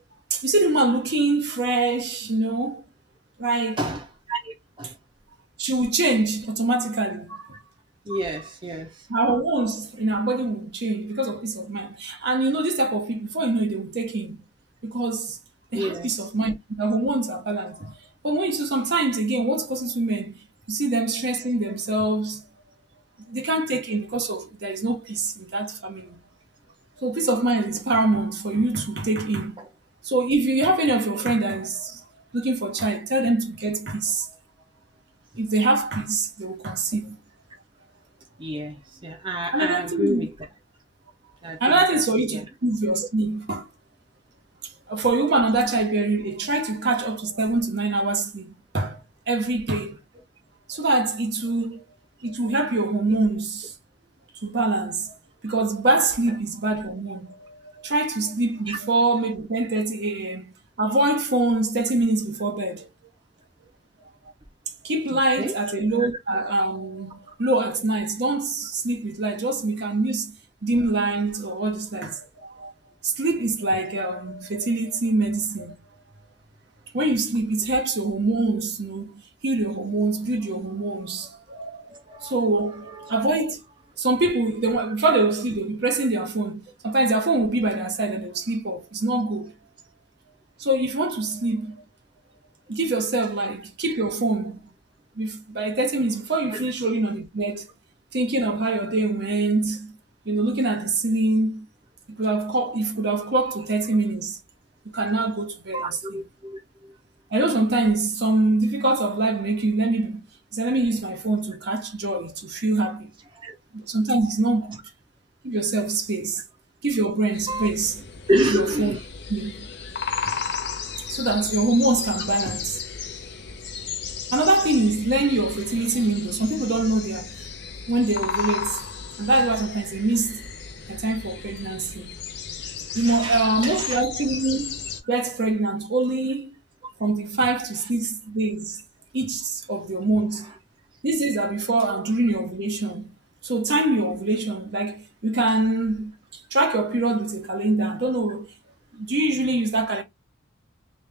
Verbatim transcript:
You see the woman looking fresh, you know, like she will change automatically. Yes, yes. Her hormones in her body will change because of peace of mind. And you know, this type of people, before you know it, they will take in because they have peace of Yes. mind. The hormones are balanced. But when you see sometimes again, what causes women, you see them stressing themselves, they can't take in because of there is no peace in that family. So peace of mind is paramount for you to take in. So if you have any of your friend that is looking for a child, tell them to get peace. If they have peace, they will conceive. Yes. Yeah. I, I Another agree thing, with that. I agree another with thing is that. for you to Yeah. improve your sleep. For a woman under childbearing age, try to catch up to seven to nine hours sleep every day, so that it will it will help your hormones to balance. Because bad sleep is bad hormone. Try to sleep before maybe ten thirty a m. Avoid phones thirty minutes before bed. Keep light Okay. at a low uh, um low at night. Don't sleep with light. Just you can use dim light or all these lights. Sleep is like um, fertility medicine. When you sleep, it helps your hormones, you know, heal your hormones, build your hormones. So avoid. Some people they want, before they will sleep, they'll be pressing their phone. Sometimes their phone will be by their side and they'll sleep off. It's not good. So if you want to sleep, give yourself like keep your phone bef- by thirty minutes before you finish rolling on the bed, thinking of how your day went, you know, looking at the ceiling. You could have clocked, if you could have clocked to thirty minutes, you can now go to bed and sleep. I know sometimes some difficulties of life make you let me say let me use my phone to catch joy, to feel happy. But sometimes it's not good. Give yourself space. Give your brain space. Leave your phone so that your hormones can balance. Another thing is learn your fertility window. Some people don't know their when they ovulate, and that is why sometimes they miss their time for pregnancy. You know, uh, most likely get pregnant only from the five to six days each of your month. These days are before and during your ovulation. So time your ovulation. Like you can track your period with a calendar. I don't know. Do you usually use that calendar?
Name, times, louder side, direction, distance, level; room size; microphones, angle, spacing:
voice 1, 0.3-2.9 3.4-3.8 5.6-7.6 9.1-14.4 14.8-15.4 15.7-17.9 18.2-20.3 20.7-22.4 23.3-26.2 27.0-29.5 30.0-32.0 32.3-34.3 35.4-37.2 39.5-40.3 41.4-43.7 44.9-49.0 49.3-50.0 50.7-51.8 52.2-53.7 54.4-55.2 55.4-60.5 60.8-62.9 64.8-70.3 70.6-72.7 73.0-75.8 76.9-81.8 82.1-83.6 84.0-89.5 90.6-91.8 92.7-94.6 95.2-97.7 98.1-99.9 100.2-101.7 102.2-104.4 104.9-106.0 107.3-110.2 110.5-113.1 113.7-114.8 115.4-116.4 116.8-118.0 118.3-119.0 119.3-119.6 121.1-122.8 124.3-127.3 127.9-128.8 129.2-130.4 130.9-132.1 132.9-134.7 135.1-136.5 137.0-138.8 139.1-140.5 141.0-143.1 143.4-146.1 146.5-148.5 148.9-150.0, right 2 dB, 60° right, 1.0 m, -24 dB
voice 2, 3.8-4.9 8.0-9.1 15.7-16.1 29.6-29.7 38.4-40.3 41.4-42.0 42.3-42.4 58.7-58.8 65.4-65.5 81.9-82.4 82.9-83.1 96.5-96.6 105.7-106.9 113.4-113.5 117.5-117.7 118.3-119.0 132.9-134.0, right 1 dB, 25° right, 0.9 m, -29 dB
sound 1, 117.3-135.0, left 6 dB, 60° left, 0.7 m, -34 dB
3.2 x 3.2 x 3.4 m
head